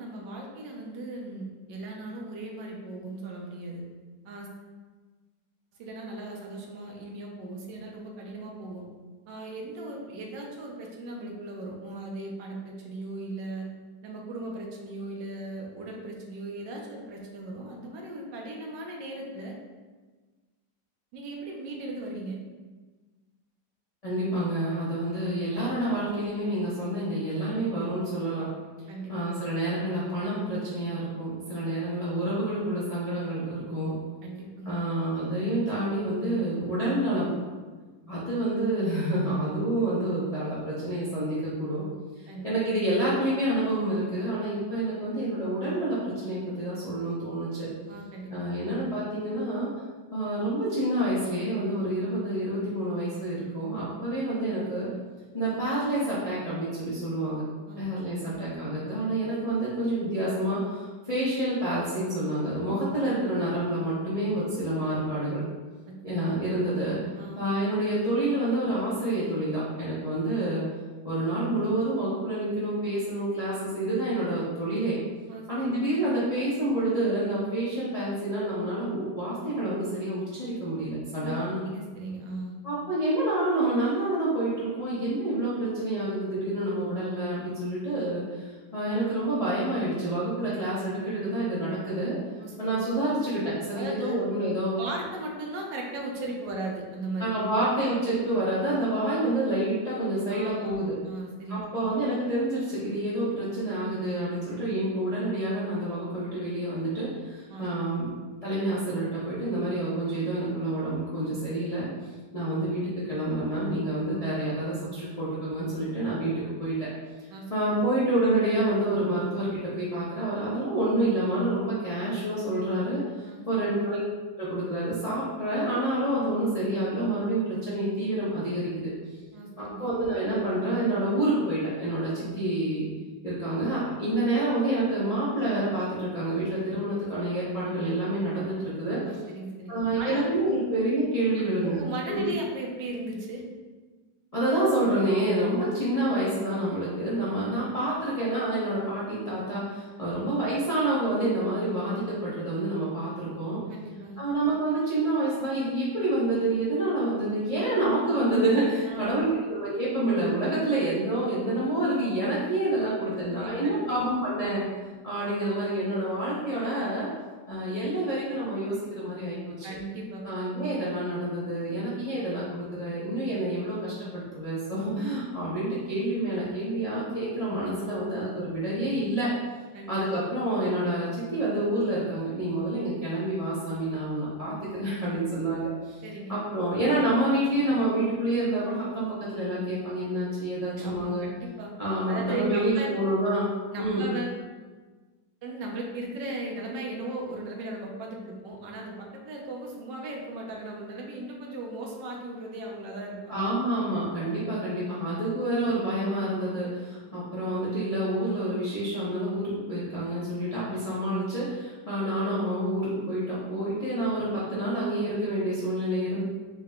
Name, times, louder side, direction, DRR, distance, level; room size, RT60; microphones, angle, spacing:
voice 1, 0.0-3.8 4.2-4.5 5.8-8.8 9.3-13.7 14.0-19.5 21.1-22.4 28.9-29.1 34.2-34.8 42.3-42.5 47.9-48.3 48.6-48.7 57.7-57.9 58.2-58.5 65.9-66.0 67.2-67.4 75.3-75.8 81.2-81.4 81.6-82.5 92.4-92.6 93.8-94.2 94.8-97.3 100.3-101.9 107.5-107.6 117.3-117.4 123.2-123.4 123.7-123.9 129.3-129.9 139.0-140.2 141.3-143.4 147.4-147.6 150.1-150.2 153.7-154.2 158.8-159.3 163.1-164.0 169.6-170.2 179.7-180.0 186.0-186.3 190.7-191.7 192.1-192.9 193.7-194.4 195.4-203.5, right 2 dB, 75° right, 0 dB, 1.3 m, -37 dB
voice 2, 24.0-28.5 29.1-34.0 34.6-37.3 38.1-41.8 42.4-47.7 48.3-49.7 50.1-54.9 55.3-57.4 57.8-65.4 66.0-67.0 67.4-70.6 71.0-75.0 75.5-81.6 82.6-92.2 92.6-94.8 97.2-100.9 101.5-108.1 108.4-111.9 112.3-116.9 117.5-123.0 123.5-124.0 124.4-128.9 129.6-132.9 133.2-139.0 139.7-141.8 142.1-142.3 144.3-153.6 154.2-164.6 165.0-167.1 167.5-169.7 170.2-179.3 179.9-186.0 186.3-191.3 191.8-193.5 193.8-194.1 203.3-216.2, right 1 dB, 45° left, -10 dB, 0.4 m, -28 dB
4.7 x 2.1 x 3.5 m, 1.3 s
omnidirectional pair, 2.0 m